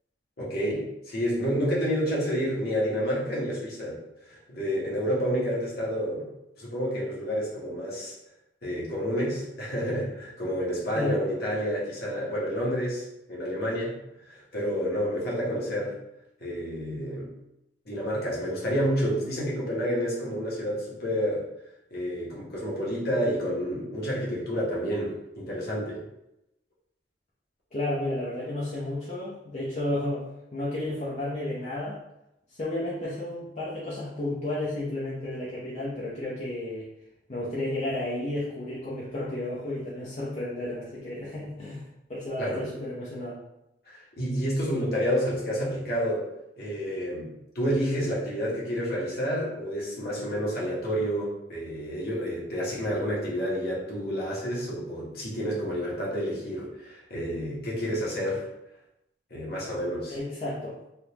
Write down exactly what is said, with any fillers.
Ok, sí, es- nu- nunca he tenido chance de ir ni a Dinamarca ni a Suiza. De, en Europa únicamente he estado, supongo que en los lugares como más eh, comunes, como en España o en Italia, quizá, bueno, en Londres, en Alemania, pero no, me falta conocer eh, Dinamarca. Me gustaría mucho. Dicen que Copenhague es como una ciudad súper eh, como cosmopolita y con mucha arquitectura también interesante. Claro, mira, la verdad que no sé mucho, de hecho no quiero informarme de nada. Sé obviamente sé un par de cosas puntuales simplemente de la capital, pero creo que me gustaría llegar ahí y descubrir con mis propios ojos y también sorprenderme, así que por ese lado estoy Claro. súper emocionado. Y, y estos voluntariados a los que has aplicado, eh, ¿tú eliges la actividad que quieres realizar o es más o menos aleatorio? Eh, ellos eh, te asignan alguna actividad y ya tú la haces o, o sí tienes como libertad de elegir eh, qué quieres hacer, eh, más o menos. Exacto.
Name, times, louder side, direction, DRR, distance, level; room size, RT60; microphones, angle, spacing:
voice 1, 0.4-4.0 4.3-6.3 6.6-8.1 8.6-14.0 14.3-15.9 16.4-17.3 17.8-21.4 21.9-26.0 42.4-42.7 43.9-46.3 46.6-58.4 59.3-60.2, equal, 60° left, -5 dB, 1.1 m, -29 dB
voice 2, 27.7-30.2 30.5-32.0 32.5-36.9 37.3-43.4 60.1-60.8, left 1 dB, 40° left, -9 dB, 0.7 m, -32 dB
3.5 x 2.5 x 2.9 m, 0.87 s
head